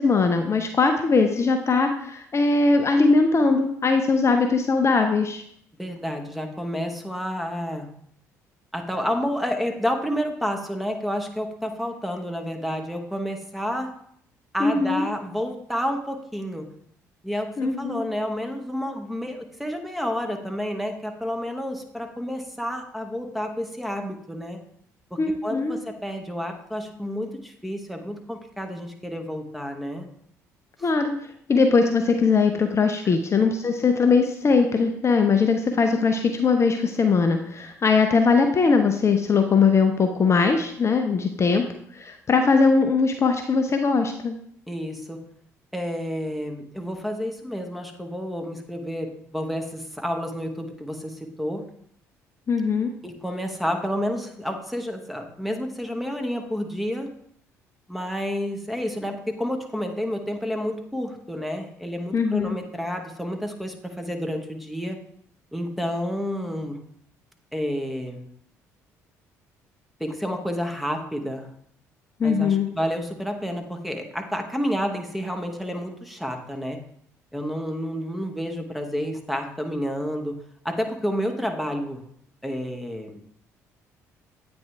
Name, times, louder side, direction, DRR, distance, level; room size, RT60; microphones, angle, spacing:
voice 1, 0.0-5.4 14.6-15.0 17.6-18.1 25.2-25.7 30.8-31.1 31.5-41.7 41.9-44.3 52.5-52.9 62.1-62.6 72.2-72.7, left 4 dB, 35° left, 5 dB, 0.6 m, -20 dB
voice 2, 5.8-7.9 8.7-13.9 14.5-16.7 17.2-24.6 25.1-30.1 30.8-30.9 33.0-33.2 44.7-45.2 45.7-51.6 53.0-57.1 57.9-65.0 65.5-66.8 67.5-68.2 70.0-71.5 72.2-76.8 77.3-80.4 80.6-82.0 82.4-83.2, equal, ahead, 4 dB, 1.0 m, -30 dB
8.5 x 3.4 x 3.3 m, 0.66 s
figure-of-eight pair, 50°, 8 cm